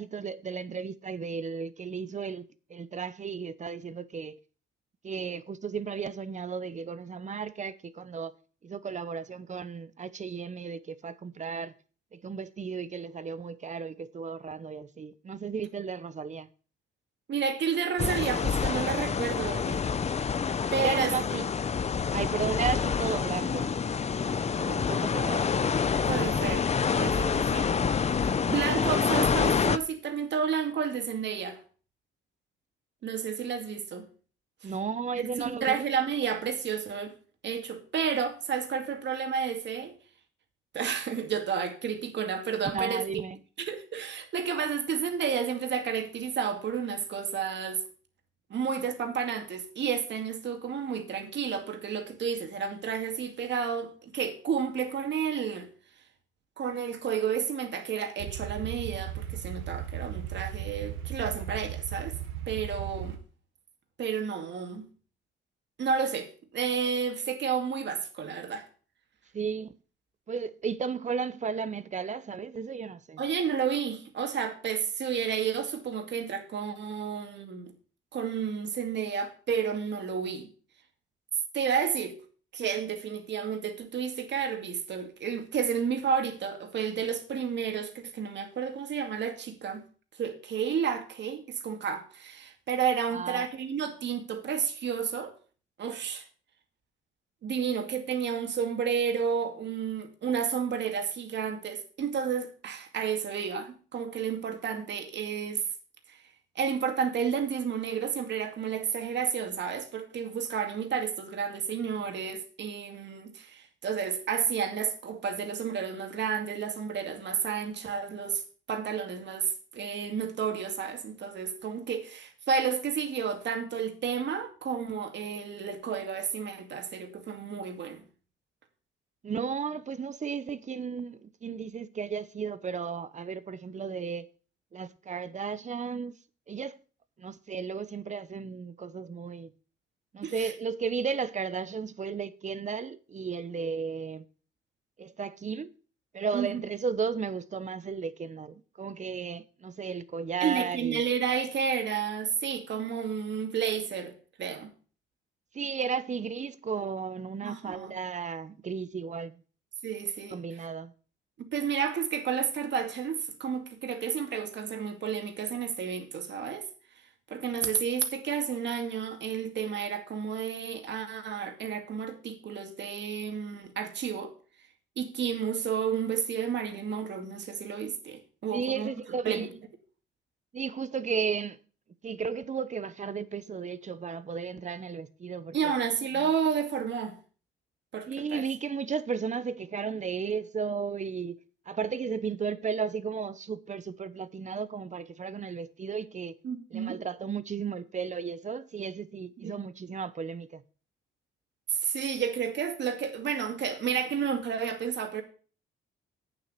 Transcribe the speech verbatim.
de de la entrevista y del que le hizo el, el traje y estaba diciendo que, que justo siempre había soñado de que con esa marca, que cuando hizo colaboración con H y M, de que fue a comprar de que un vestido y que le salió muy caro y que estuvo ahorrando y así. No sé si viste el de Rosalía. Mira que el de Rosalía justo no lo recuerdo, Era pero como así. Ay, perdón, era así todo blanco. puede ser. Blanco, ¿sabes cuál es algo así también todo blanco? El de Zendaya. No sé si lo has visto. No, ese Es no un lo traje vi. la medida precioso hecho, pero ¿sabes cuál fue el problema de ese? Yo toda criticona, perdón, pero Ajá, es que dime. lo que pasa es que Zendaya siempre se ha caracterizado por unas cosas muy despampanantes y este año estuvo como muy tranquilo porque lo que tú dices era un traje así pegado que cumple con el, con el código de vestimenta que era hecho a la medida porque se notaba que era un traje que lo hacen para ella, ¿sabes? Pero, pero no, no lo sé. Eh, se quedó muy básico, la verdad. Sí, pues, y Tom Holland fue a la Met Gala, ¿sabes? Eso yo no sé. Oye, no lo vi. O sea, pues si hubiera ido, supongo que entra con, con Zendaya, pero no lo vi. Te iba a decir que definitivamente tú tuviste que haber visto, el- que es el, mi favorito, fue el de los primeros, que es que no me acuerdo cómo se llama la chica. que- Keila, Kay, es con K. Pero era un traje Ah, vino tinto precioso. Uf, divino, que tenía un sombrero, un- unas sombreras gigantes. Entonces, a eso iba. Como que lo importante es, el importante del dentismo negro siempre era como la exageración, ¿sabes? Porque buscaban imitar estos grandes señores. Em, entonces, hacían las copas de los sombreros más grandes, las sombreras más anchas, los pantalones más eh, notorios, ¿sabes? Entonces, como que fue de los que siguió tanto el tema como el, el código de vestimenta, serio que fue muy bueno. no, pues no sé ese quién, quién dices que haya sido, pero a ver, por ejemplo, de las Kardashians, ellas, no sé, luego siempre hacen cosas muy, no sé, los que vi de las Kardashians fue el de Kendall y el de esta Kim, pero de entre Ujú. esos dos me gustó más el de Kendall, como que, no sé, el El de collar Kendall y... era el que era, sí, como un blazer, creo. Sí, era así gris con una Ajá. falda gris igual, Sí, sí. combinado. Pues mira que es que con las Kardashians como que creo que siempre buscan ser muy polémicas en este evento, ¿sabes? Porque no sé si viste que hace un año el tema era como de, ah, era como artículos de mm, archivo y Kim usó un vestido de Marilyn Monroe, no sé si lo viste, hubo Sí, como ese sí mucha lo polémica. vi. Sí, justo que, que creo que tuvo que bajar de peso, de hecho, para poder entrar en el vestido, Y porque aún así sí, lo deformó, porque sí, vi pues, que muchas personas se quejaron de eso y aparte que se pintó el pelo así como súper, súper platinado como para que fuera con el vestido y que le ujú, maltrató muchísimo el pelo y eso, sí, ese sí hizo sí. muchísima polémica. Sí, yo creo que es lo que, bueno, aunque mira que nunca lo había pensado, pero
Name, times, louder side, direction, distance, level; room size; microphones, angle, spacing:
voice 1, 0.0-4.4 5.0-8.3 8.6-11.7 12.1-16.5 20.8-21.5 22.1-23.7 24.6-25.5 34.6-35.8 42.6-43.4 69.3-69.8 70.3-73.2 93.1-93.5 129.2-134.3 134.7-136.2 136.5-136.8 137.2-139.5 140.1-144.2 145.0-145.7 146.1-151.0 155.5-159.4 160.3-160.9 178.5-179.6 180.5-181.6 182.0-185.6 188.1-191.4 191.7-196.4 196.7-200.6, right 6 dB, 35° right, 0.9 m, -34 dB
voice 2, 17.3-19.8 20.7-21.1 26.1-26.7 26.9-27.9 28.2-31.6 33.0-34.1 34.6-34.7 35.2-37.1 37.4-40.0 40.7-43.1 43.6-47.8 48.5-55.7 56.6-62.2 62.5-63.2 64.0-64.9 65.8-68.7 73.2-77.7 78.1-80.5 81.5-82.2 82.5-89.8 90.2-95.3 95.8-96.3 97.4-105.6 106.1-106.2 106.6-118.4 118.7-128.0 140.2-140.5 146.3-146.6 150.4-154.1 154.4-154.7 157.4-157.9 159.8-160.4 161.4-166.7 167.3-174.3 175.0-178.9 179.2-179.5 185.5-187.1 187.9-188.4 196.4-197.0 199.4-199.5 201.7-205.2, right 7 dB, 65° right, 2.2 m, -31 dB
sound 1, 18.0-29.8, left 6 dB, 35° left, 0.7 m, -27 dB
sound 2, 58.2-63.2, right 11 dB, 90° right, 1.0 m, -36 dB
8.8 x 7.7 x 6.7 m
cardioid pair, 90°, 20 cm